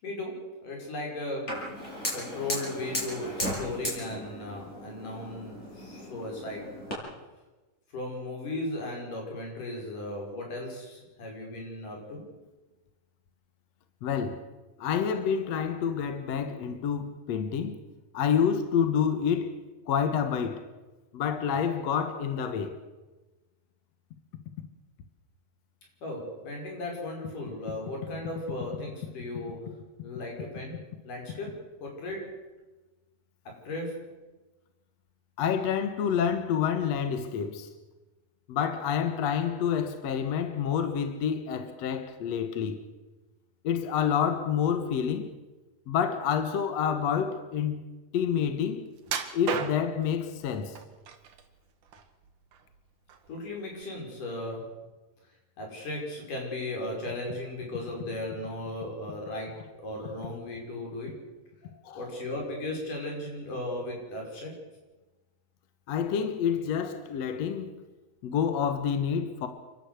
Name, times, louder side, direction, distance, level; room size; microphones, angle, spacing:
voice 1, 0.0-1.6 2.1-6.7 7.9-12.2 26.0-29.6 30.0-30.8 31.0-32.3 33.7-34.0 53.3-54.7 55.6-61.2 62.0-64.5, left 1 dB, 80° left, 7.2 m, -36 dB
Fire, 1.5-6.9, equal, 20° left, 7.5 m, -36 dB
voice 2, 14.0-14.5 14.8-17.8 18.1-19.6 19.9-20.7 21.1-22.8 35.4-37.7 38.5-42.8 43.6-45.3 45.9-47.8 48.1-48.9 49.3-50.8 61.8-62.0 65.9-67.7 68.2-69.5, left 7 dB, 60° left, 2.2 m, -28 dB
sound 1, 49.0-50.1 50.8-51.4 51.8-52.7 53.1-53.3 53.8-53.9, right 7 dB, 75° right, 3.1 m, -33 dB
29.5 x 12.0 x 8.1 m
omnidirectional pair, 3.7 m